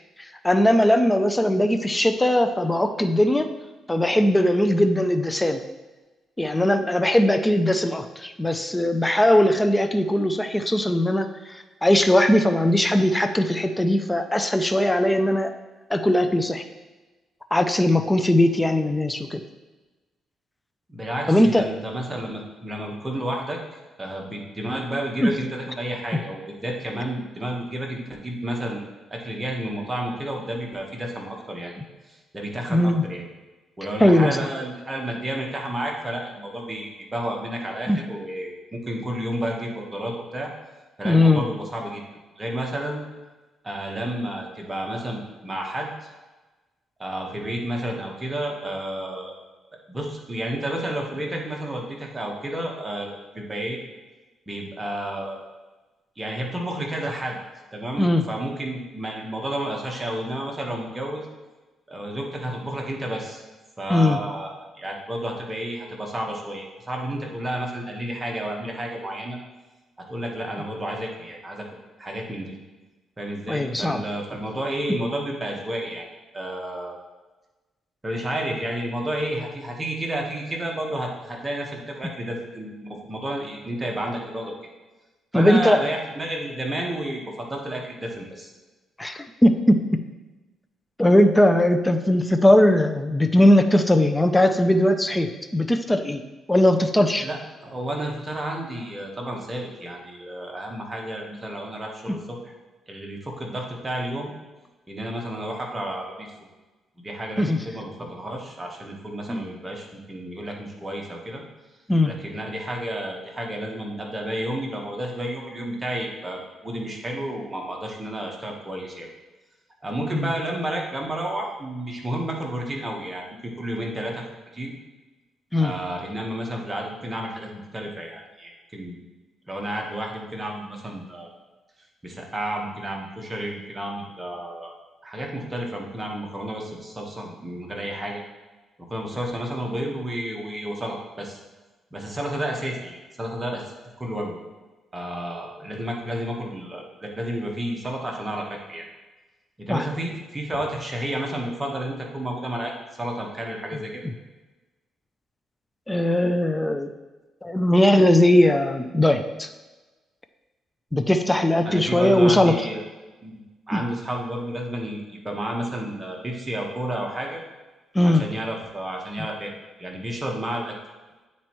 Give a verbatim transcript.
انما لما مثلا باجي في الشتاء فبعك الدنيا، فبحب بميل جدا للدسام. يعني انا انا بحب اكل الدسم اكتر، بس بحاول اخلي اكلي كله صحي، خصوصا ان انا عايش لوحدي فما عنديش حد يتحكم في الحته دي، فاسهل شويه عليا ان انا اكل اكل صحي، عكس لما اكون في بيت يعني من الناس وكده. طب بالعكس، انت انت انت مثلا لما لما بتكون لوحدك، آه، بت- دماغك بقى بتجيبك انت تاكل اي حاجه، او بالذات كمان دماغك بتجيبك انت تجيب مثلا اكل جاهز من المطاعم وكده، وده بيبقى فيه دسم اكتر يعني، ده بيتخن مم. اكتر يعني. ولو ايوه الحاله صح. بقى الحاله الماديه مرتاحه معاك، فلا الموضوع بي- بيبهوأ منك على الاخر، وممكن كل يوم بقى تجيب اوردرات وبتاع. فلا الموضوع مم. بيبقى صعب جدا، غير مثلا آه لما تبقى مثلا مع حد، آه في بيت مثلا او كده. آه بص يعني انت مثلا لو في بيتك مثلا والدتك او كده، آه بيبقى ايه، بيبقى يعني هي بتطبخ لكذا حد، تمام، مم. فممكن ما الموضوع ده ما يأثرش قوي. انما مثلا لو متجوز، آه، زوجتك هتطبخ لك انت بس، ف مم. يعني برضه هتبقى ايه، هتبقى صعبه شويه، فصعب ان انت تقول لها مثلا قللي حاجه او اعملي حاجه معينه. هتقول لك لا، انا برضه عايز اكل، يعني عايز اكل حاجات من دي. فاهم ازاي؟ ايوه صعب. فال... فالموضوع ايه، الموضوع بيبقى اذواق يعني. آه فمش عارف يعني الموضوع ايه، هتي... هتيجي كده هتيجي كده برضه، هت... هتلاقي نفسك بتاكل اكل ده. الموضوع ان انت يبقى عندك اراده وكده. طب فانا انت ريحت دماغي من زمان وفضلت الاكل الدسم بس. طب انت انت في الفطار بتميل انك تفطر ايه؟ يعني انت قاعد في البيت دلوقتي صحيت، بتفطر ايه ولا ما بتفطرش؟ لا، هو انا الفطار عندي آه، طبعا ثابت يعني. آه، اهم حاجه مثلا لو انا رايح الشغل الصبح، اللي بيفك الضغط بتاع اليوم، ان انا مثلا اروح اكل على عربيه فول. ودي حاجه ناس كتير ما بتفضلهاش، عشان الفول مثلا ما بيبقاش، ممكن يقول لك مش كويس او كده. مم. ولكن لا، دي حاجه دي حاجه لازم ابدا بيها يومي. لو ما بداش بيها يومي، اليوم بتاعي يبقى مودي مش حلو، وما ما اقدرش ان انا اشتغل كويس يعني. آه، ممكن مم. بقى لما رج... لما اروح مش مهم اكل بروتين قوي، يعني ممكن كل يومين ثلاثه اكل بروتين. مم. آه انما مثلا في العاده ممكن اعمل حاجات مختلفه يعني. ممكن لو انا قاعد لوحدي ممكن اعمل مثلا مسقعه، ممكن اعمل كشري، ممكن اعمل آه حاجات مختلفه، ممكن اعمل مكرونه بس بالصلصه من غير اي حاجه. مكرونه بالصلصه مثلا، وبيض و... و... وسلطه بس. بس السلطه ده اساسي، يعني السلطه ده اساسي في كل وجبه. آه لازم أكل لازم اكل لازم يبقى فيه سلطه عشان اعرف اكل يعني. انت مثلا صح. في في فواتح شهيه مثلا بتفضل ان انت تكون موجوده مع الاكل، سلطه، مخلل، حاجه زي كده؟ آه، مياه غازية دايت، بتفتح انا الأكل في شوية برضو وسلطة. عندي عندي اصحابي برضو لازم يبقى معاه مثلا بيبسي او كولا او حاجه، مم. عشان يعرف عشان يعرف ياكل، يعني بيشرب مع الاكل.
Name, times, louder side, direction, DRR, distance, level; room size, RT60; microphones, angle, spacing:
voice 1, 0.2-3.5 3.9-5.6 6.4-15.5 15.9-16.6 17.5-19.4 21.3-21.6 25.2-25.3 32.7-33.0 34.0-34.4 37.9-38.0 41.0-41.4 58.0-58.2 63.9-64.2 73.5-74.0 85.3-85.8 89.0-89.8 91.0-96.2 96.5-97.3 107.4-107.6 109.3-109.4 111.9-112.1 120.1-120.3 125.5-125.7 149.7-149.9 153.7-153.8 155.9-156.9 157.4-159.5 160.9-162.5 163.7-163.8 167.9-168.2, left 1 dB, 10° left, 7 dB, 0.4 m, -19 dB
voice 2, 20.9-23.6 24.0-28.8 29.1-31.7 32.1-33.2 33.8-40.5 41.0-42.0 42.4-43.0 43.6-45.9 47.0-49.4 49.9-53.8 54.5-55.4 56.2-57.4 57.7-61.3 61.9-63.4 63.8-69.4 70.1-71.7 72.0-72.5 73.2-76.0 76.3-77.0 78.0-84.5 85.3-88.5 97.2-102.5 102.9-104.3 104.9-106.3 107.0-111.4 112.0-119.1 119.8-123.3 123.6-124.2 124.5-124.7 125.6-129.0 129.5-131.3 132.0-134.7 135.0-138.2 138.8-141.4 141.9-143.7 144.0-144.4 144.9-148.9 149.6-152.7 153.0-154.1 161.6-162.8 163.2-167.4 168.0-169.5 169.8-170.7, right 1 dB, 20° right, 0 dB, 1.3 m, -31 dB
9.1 x 4.3 x 3.0 m, 1.2 s
cardioid pair, 90°, 0 cm